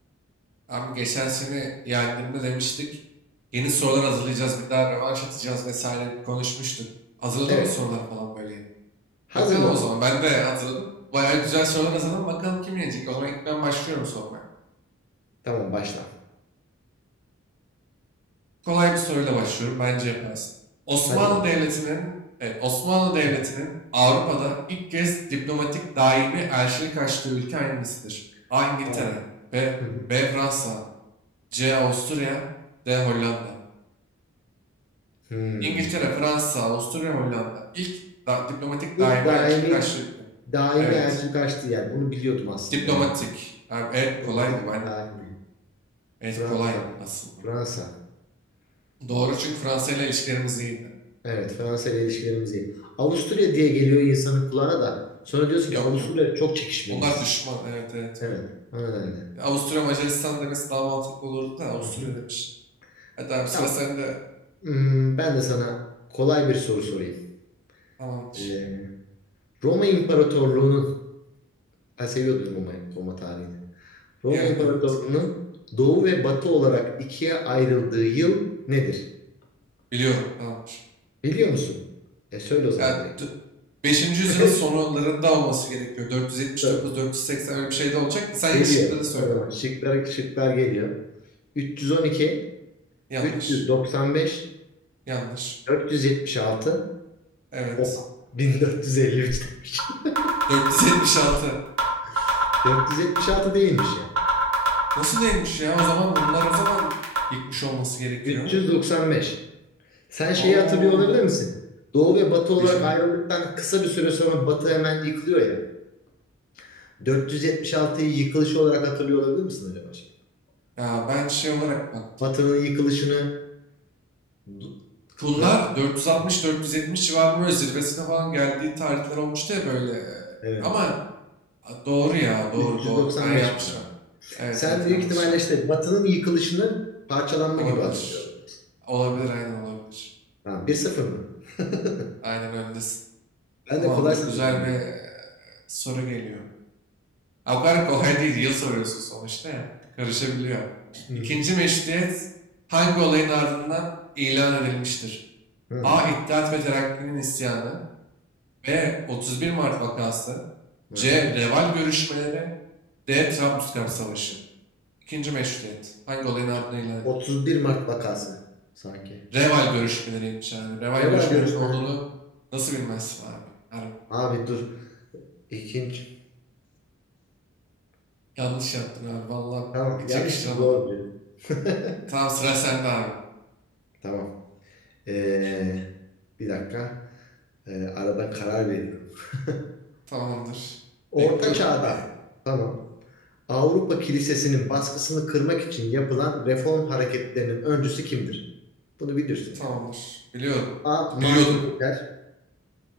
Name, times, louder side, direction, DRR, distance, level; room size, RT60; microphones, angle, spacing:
voice 1, 0.7-2.8 3.5-6.8 7.2-8.6 9.5-10.9 11.1-14.4 18.6-20.5 20.9-25.7 26.0-28.2 28.5-29.2 29.5-29.8 30.1-30.8 31.5-32.4 32.9-33.5 35.6-37.9 38.3-40.0 40.8-41.0 42.7-44.9 46.2-47.3 49.0-50.8 55.7-55.8 56.9-58.3 59.4-62.5 63.2-64.2 68.0-68.5 74.3-74.7 79.9-80.8 82.8-83.3 83.8-89.4 93.1-93.6 95.1-95.6 97.5-98.0 100.5-101.5 105.0-106.9 107.5-108.5 110.4-111.2 112.6-112.9 120.8-122.0 125.2-130.9 131.6-133.7 134.4-135.4 137.6-138.2 138.9-140.1 142.2-143.0 143.8-145.3 145.7-146.4 147.5-149.6 150.0-150.6 150.9-152.2 152.7-153.9 154.2-155.2 155.8-157.8 158.6-160.4 161.0-162.5 163.1-164.4 165.1-167.0 169.3-172.0 172.5-173.4 173.7-173.9 178.4-179.7 180.1-180.7 182.1-183.1 190.1-190.8 191.4-191.5 191.8-192.0 199.6-200.7 201.2-201.5, right 2 dB, 40° right, 1 dB, 0.6 m, -25 dB
voice 2, 9.3-9.7 15.4-16.1 21.1-21.3 23.2-23.3 28.9-29.0 29.8-30.0 35.3-36.0 39.0-39.8 40.5-43.0 44.2-44.4 44.8-45.3 46.4-46.8 47.4-47.9 51.2-52.6 53.0-55.0 55.3-57.2 58.2-58.4 58.7-59.2 61.8-62.1 63.5-63.7 64.6-65.8 66.1-67.2 68.3-68.9 69.6-70.9 72.0-73.5 73.8-74.0 74.2-75.3 75.7-79.0 81.2-81.8 82.3-83.0 84.3-84.6 86.6-86.8 88.5-90.9 91.6-92.4 93.2-94.4 95.7-96.8 97.8-97.9 98.3-100.3 102.0-104.1 108.2-109.4 110.1-111.5 111.9-115.6 116.6-120.0 122.2-123.3 124.5-124.7 125.4-125.5 130.4-130.7 132.6-133.8 134.2-136.8 137.1-138.2 138.5-138.6 140.4-141.2 141.5-142.1 143.7-144.7 151.1-151.4 155.7-155.9 160.9-161.2 167.0-168.3 168.8-169.2 171.0-171.9 174.1-174.6 175.1-175.2 175.5-176.0 179.7-181.0 181.4-182.0 184.0-184.3 185.1-185.9 186.4-186.9 187.7-189.6 191.1-192.0 192.5-192.8 193.5-198.4 199.0-199.7 200.8-202.0, left 2 dB, 45° left, 3 dB, 0.5 m, -23 dB
sound 1, 99.8-99.9 100.2-101.3 101.8-101.9 102.2-103.3 103.8-103.9 104.2-105.3 105.8-105.9 106.2-107.2, right 1 dB, 70° right, 0.9 m, -21 dB
3.9 x 2.7 x 2.9 m, 0.87 s
head